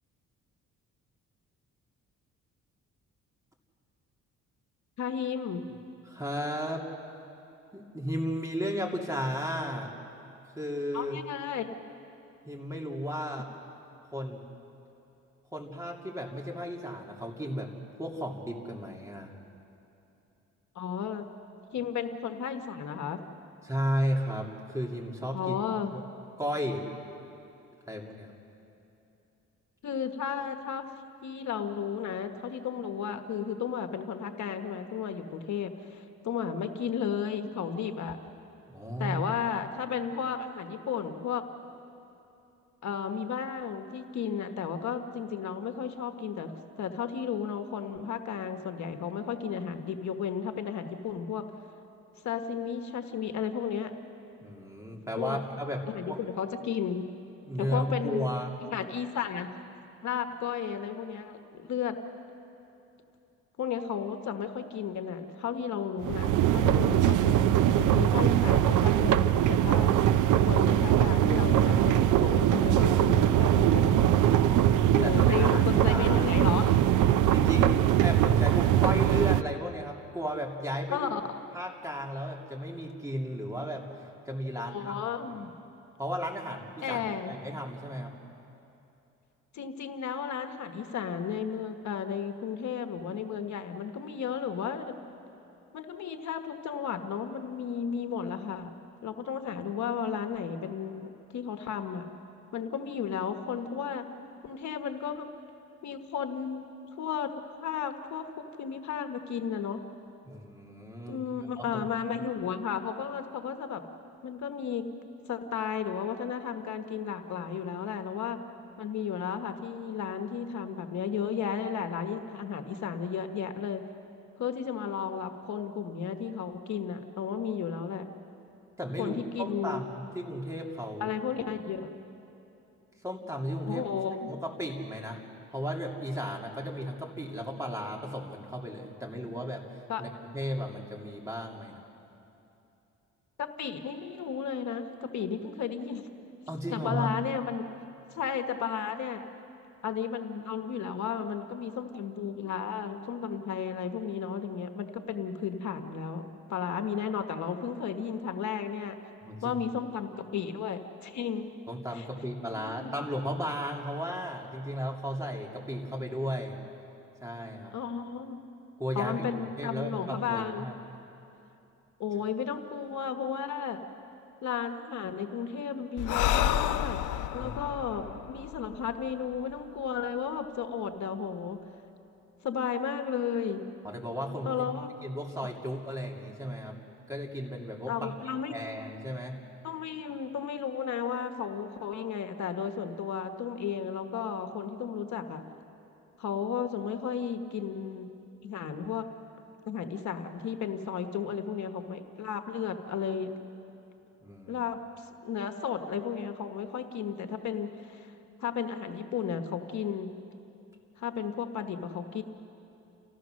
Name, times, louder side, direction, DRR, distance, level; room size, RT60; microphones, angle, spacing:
voice 1, 5.0-5.6 10.9-11.7 20.7-21.3 21.7-23.2 25.3-26.0 29.8-30.8 31.2-38.2 39.0-41.4 42.8-46.5 46.8-51.5 52.2-53.9 55.2-55.4 55.9-57.0 57.6-58.3 58.6-59.5 60.0-61.9 63.6-74.2 74.9-76.8 80.9-81.5 84.6-85.5 86.8-87.3 89.5-95.0 95.7-98.7 99.0-102.1 102.5-104.1 104.4-105.3 105.8-106.6 107.0-109.8 111.1-113.8 114.2-114.9 115.3-118.4 118.8-123.8 124.4-128.0 129.0-129.8 131.0-131.9 133.7-134.3 139.9-140.0 143.4-146.0 146.7-147.6 148.1-149.2 149.8-159.0 159.4-161.5 161.9-162.1 162.5-162.9 167.7-168.4 168.9-170.7 172.0-173.8 174.4-177.0 177.3-181.6 182.4-183.6 184.5-184.9 187.9-188.6 189.6-195.4 196.2-198.1 198.4-199.1 199.7-203.3 204.5-208.1 208.4-210.1 211.0-212.2, left 7 dB, 70° left, 7 dB, 1.2 m, -33 dB
voice 2, 6.1-6.9 7.7-9.9 10.5-11.2 12.5-13.5 14.1-14.4 15.5-17.7 18.0-19.4 23.6-25.5 25.9-26.0 26.4-26.9 27.9-28.3 38.7-39.2 54.4-56.2 57.4-58.6 74.5-76.3 77.3-81.1 81.5-83.9 84.3-85.0 86.0-88.1 110.2-111.8 112.1-112.2 128.8-131.1 133.0-133.8 134.3-135.2 135.5-139.7 140.0-141.8 146.5-147.2 159.2-159.6 161.7-166.6 167.2-167.7 168.8-170.7 177.3-177.8 183.8-186.8 187.1-188.1 188.5-189.4 204.2-204.7, equal, 10° right, 1 dB, 2.7 m, -35 dB
sound 1, 66.0-79.4, right 11 dB, 80° right, 0.6 m, -22 dB
Breathing, 176.0-179.5, left 11 dB, 85° left, 0.7 m, -30 dB
29.5 x 15.5 x 6.4 m, 2.8 s
cardioid pair, 90°, 30 cm